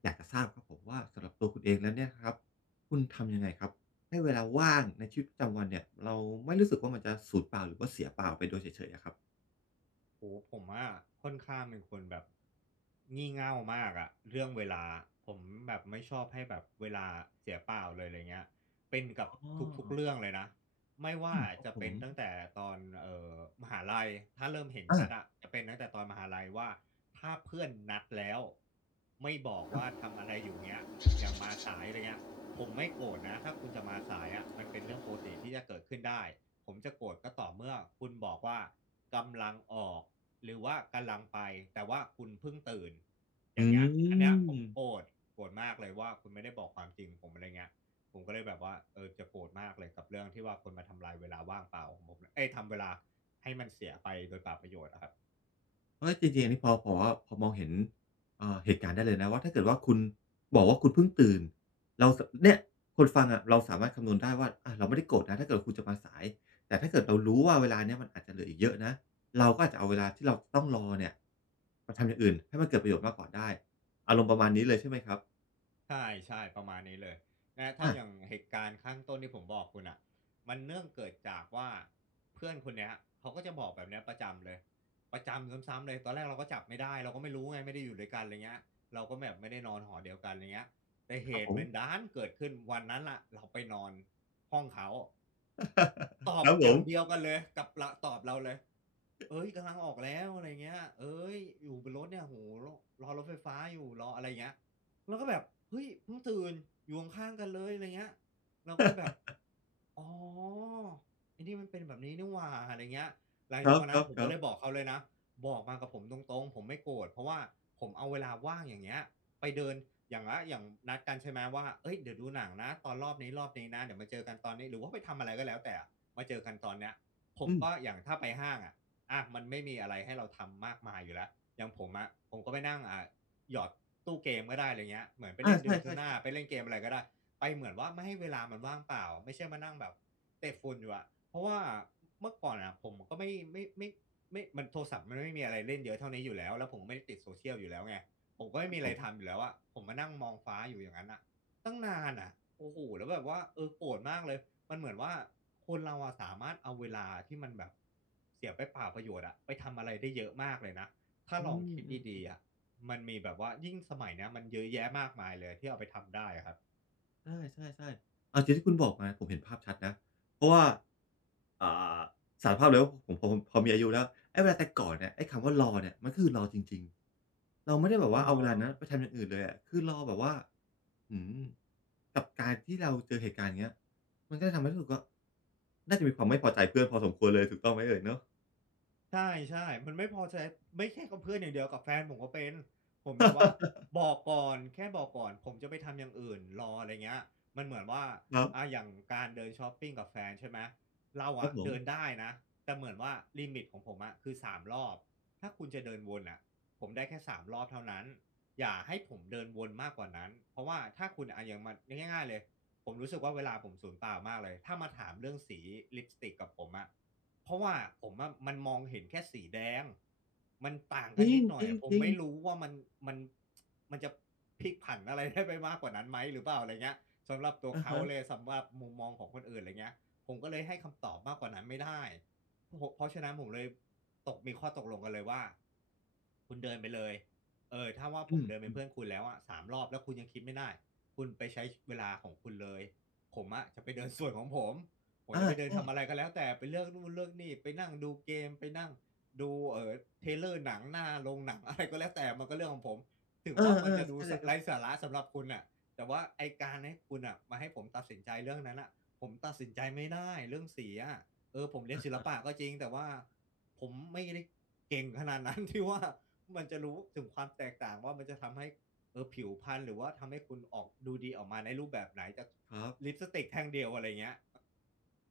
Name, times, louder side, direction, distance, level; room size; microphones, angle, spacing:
voice 1, 0.0-0.5 0.9-2.3 2.9-3.7 4.1-5.1 5.4-9.0 19.5-19.7 21.3-21.5 21.8-22.0 24.9-25.1 43.6-44.6 56.0-57.9 58.4-60.1 60.5-61.5 62.0-62.6 63.0-66.3 66.7-69.0 69.3-71.1 72.0-73.6 74.1-75.2 77.8-77.9 91.5-91.7 95.6-96.1 96.4-96.8 108.8-108.9 113.6-114.3 127.5-127.6 135.4-136.0 161.5-161.8 167.3-167.9 168.3-169.9 170.4-170.8 171.6-172.1 172.4-174.1 174.3-176.9 177.7-180.4 181.1-181.5 182.1-183.7 184.3-185.0 185.9-188.2 193.2-193.5 198.3-198.5 201.5-201.7 221.2-222.2 227.7-228.1 238.3-238.5 245.3-245.8 253.6-254.4 272.7-272.9, left 5 dB, 40° left, 0.3 m, -30 dB
voice 2, 10.2-12.2 13.1-18.5 18.9-19.3 19.6-20.5 21.0-25.2 25.5-26.8 27.1-28.5 29.2-30.8 31.2-32.2 32.5-36.3 36.7-38.7 39.1-40.0 40.4-43.0 43.6-45.0 45.4-47.7 48.1-53.0 53.4-54.9 75.9-77.2 77.6-80.0 80.5-81.9 82.4-83.0 83.2-84.6 85.1-88.6 88.9-90.7 91.1-94.0 94.5-95.1 96.3-98.6 99.3-104.5 105.1-108.1 108.7-109.1 110.0-111.0 111.4-113.1 113.5-115.1 115.4-117.5 117.8-119.1 119.4-119.8 120.1-125.8 126.2-126.9 127.4-128.7 129.1-131.3 131.6-133.1 133.5-133.7 134.1-137.1 137.4-139.9 140.4-141.0 141.3-141.9 142.2-143.9 144.3-148.0 148.4-151.2 151.6-152.3 152.6-154.4 154.7-155.3 155.7-157.7 158.4-160.9 161.3-162.4 162.8-166.5 178.1-178.7 189.1-192.6 193.1-193.5 193.9-197.3 197.5-198.2 198.5-200.7 201.1-202.4 202.7-205.0 205.4-206.4 206.8-208.2 208.6-212.4 212.9-216.9 217.5-219.9 220.6-223.3 223.9-224.1 224.6-227.0 227.3-229.9 230.3-232.2 232.7-233.7 234.3-235.5 236.5-237.2 237.7-240.8 241.2-242.9 243.3-244.9 245.3-249.0 249.3-253.0 253.4-255.6 256.0-258.9 259.2-261.2 261.5-263.2 263.8-264.4 264.9-266.2 266.5-268.7 269.1-272.3 273.0-274.6, right 3 dB, 35° right, 0.7 m, -42 dB
Bird, 29.5-35.5, left 1 dB, 20° left, 0.9 m, -48 dB
4.8 x 3.9 x 2.6 m
head